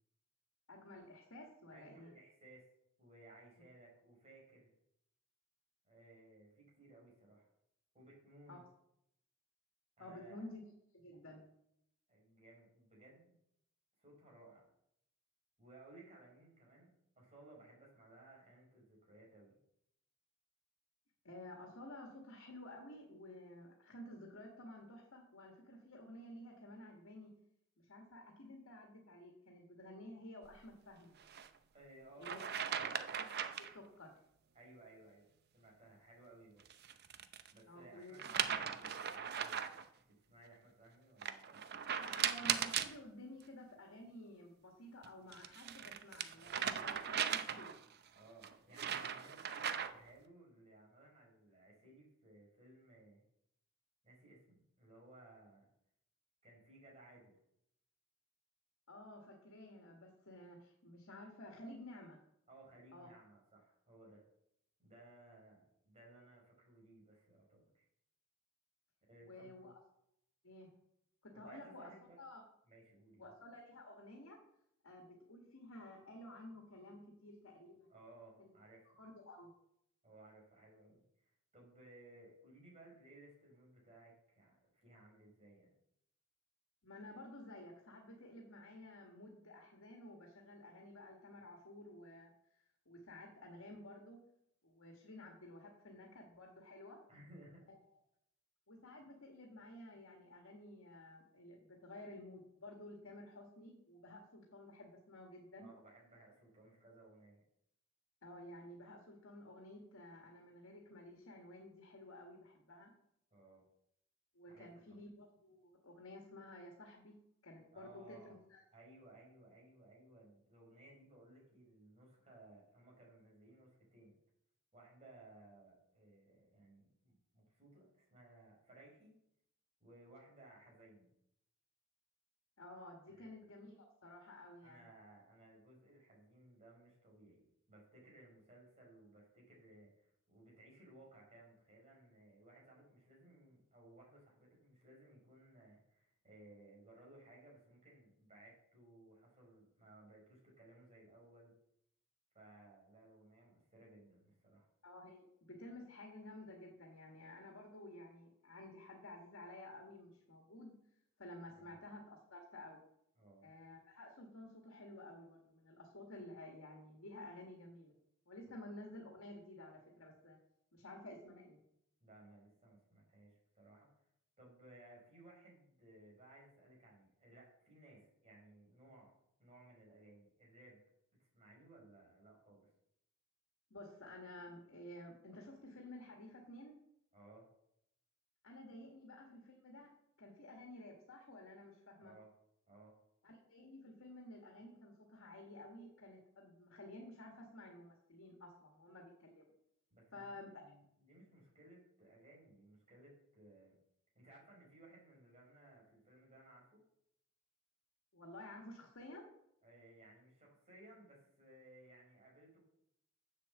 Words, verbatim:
اجمل احساس ولا اجمل ايه؟ احساس مم. وعايشالك وفاكر. آه في كتير قوي الصراحه. اه. وبتمون. اه، انا بتمون دي جميلة جدا. جامد بجد، صوتها رائع. واقول لك على مين كمان، اصاله بحب اسمع لها خانه الذكريات قوي. آه، أصالة صوتها حلو قوي، وخانة الذكريات طبعا تحفة. وعلى فكرة في أغنية ليها كمان عجباني، مش عارفة أكيد أنت عدت عليك، كانت بتغنيها هي وأحمد فهمي، اه اللي هي آه، سكر. ايوه ايوه ايوه، سمعتها حلوه قوي برضه. بس اه احمد و- بتسمعي احمد فهمي ولا؟ يعني لما بتيجي قدامي كده في أغاني بسيطة أو مع حد بسمعها، لكن ما بسمعش كتير. اه يعني الاغنيه اللي فاكرها له اللي عملها مع العسيلي في فيلم، ناسي اسمه، اللي هو كان فيه غادة عادل. اه فاكراها، بس آه، مش عارفة، خليج نعمة. اه خليج اه. نعمة، صح هو ده. ده ده اللي انا فاكره ليه بس يعتبر. آه و... طب، و... ايه، كنت كنت هقول عايز لك اسألك بقى. وأصالة. ماشي قولي قولي. وأصالة ليها أغنية آه، بتقول فيها قالوا عنه كلام كتير تقريبا، اه اه كانت جميلة عارفها. برضو قوي. اه عارفها حلوة قوي. طب آه، قولي لي بقى البلاي ليست، المود بتاعك فيها عامل ازاي يعني؟ ما أنا برضو زيك، ساعات بتقلب معايا مود أحزان وبشغل أغاني بقى لتامر عاشور و... وساعات أنغام برضو، وشيرين عبد الوهاب في النكد برضو حلوة. وساعات بتقلب معايا يعني أغاني آه، بتغير المود برضو لتامر حسني وبهاء سلطان، بحب أسمعه جدا. اه بحب بهاء سلطان في كذا اغنية. اه يعني بهاء سلطان أغنية آه، أنا من غيرك ماليش عنوان دي حلوة قوي بحبها. اه وكان عارفها في طبعا. ليه برضو أغنية اسمها يا صاحبي، كانت برضو تتر اه كده. ايوه ايوه ايوه ايوه، الاغنيه دي بقول لك النسخه، هما كانوا منزلين نسختين. واحده آه، يعني مبسوطه اسمها فريحي، وواحده حزيني. اه دي آه، كانت جميلة بصراحة قوي انا يعني. انا الجزء الحزين ده مش طبيعي، بفتكر المسلسل وبفتكر آه، وبتعيش الواقع كده، متخيله ان واحد صاحبك مش لازم، او واحده صاحبتك مش لازم يكون آه، آه، جراله حاجه، بس ممكن بعدتوا، حصل ما بقيتوش تتكلموا زي الاول. فلا الاغنيه مؤثره جدا الصراحه. اه هي بتلمس حاجة جامدة جدا يعني. أنا برضو يعني عندي حد عزيز عليا قوي مش موجود، فلما اه سمعتها اتأثرت قوي. اه آه بهاء سلطان صوته حلو قوي برضو، من الأصوات اللي يعني ليها أغاني جميلة. ولسه اه منزل أغنية جديدة على فكرة، بس مش عارفة اسمها ايه. ده انا لسه ما سمعتهاش بصراحة. طب آه، في واحد آه، بقى عايز اسألك عليه، آه، لا في ناس يعني نوع نوع من الاغاني الراب، بتسمعيه ولا لا خالص؟ بص أنا آه أنت شفت فيلم الحريفة اتنين؟ اه أنا ضايقني بقى في الفيلم ده كان في أغاني راب، صح ولا أنا مش فاهمة؟ اه اه انا ضايقني في الفيلم ان الاغاني كان صوتها عالي قوي، كانت مخلياني مش عارفه اسمع الممثلين اصلا وهما بيتكلموا. بس ف دي دي مش مشكلة اغاني، دي مشكلة آه، انت عارفة ان في واحد من اللي غنى في الفيلم ده انا عارفه؟ والله عارفه شخصيا. آه، يعني مش شخصيا، بس آه، يعني قابلته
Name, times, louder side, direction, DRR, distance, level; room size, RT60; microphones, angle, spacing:
voice 1, 0.7-2.1 8.5-8.6 10.0-10.6 10.9-11.4 21.2-27.3 27.8-31.2 32.2-32.6 33.2-34.1 37.7-38.3 42.0-47.8 58.9-62.2 62.9-63.1 69.2-69.7 70.4-70.7 71.2-71.9 72.2-72.4 73.2-74.4 74.8-77.9 78.4-78.5 79.0-79.5 86.8-94.2 94.6-97.0 97.7-97.8 98.7-105.7 108.2-112.9 114.3-117.2 117.4-118.6 132.6-134.9 154.8-160.7 161.2-162.8 163.4-168.0 168.3-170.4 170.7-171.6 183.7-186.8 188.4-189.9 190.2-192.1 193.2-199.5 200.1-200.7 208.1-209.3, left 1 dB, 80° left, 2 dB, 1.8 m, -53 dB
voice 2, 1.7-2.7 3.0-4.7 5.8-7.5 7.9-8.6 10.0-10.5 12.1-13.4 14.0-14.6 15.6-16.9 17.2-19.6 31.7-33.0 34.5-35.3 35.5-36.6 37.5-41.6 48.1-53.2 54.0-55.7 56.4-57.3 62.5-64.2 64.8-67.9 69.1-69.7 71.3-72.2 72.6-73.3 77.9-79.0 80.0-81.0 81.5-85.7 97.1-97.7 105.6-107.4 113.3-113.6 114.5-115.0 117.7-118.4 118.7-124.1 124.7-129.1 129.8-131.1 133.1-133.4 134.6-151.5 152.3-154.7 161.6-161.7 163.2-163.5 172.0-173.9 174.4-179.1 179.4-180.8 181.2-182.7 187.1-187.5 192.0-192.3 192.7-192.9 199.9-203.8 204.1-206.8 209.6-212.6, right 2 dB, 30° right, -3 dB, 4.5 m, -61 dB
sound 1, 31.2-31.5 32.2-33.7 36.6-37.5 38.2-39.8 41.2-42.9 45.0-47.8 48.4-50.1, right 8 dB, 50° right, 0.7 m, -38 dB
7.8 x 7.5 x 7.2 m, 0.75 s
head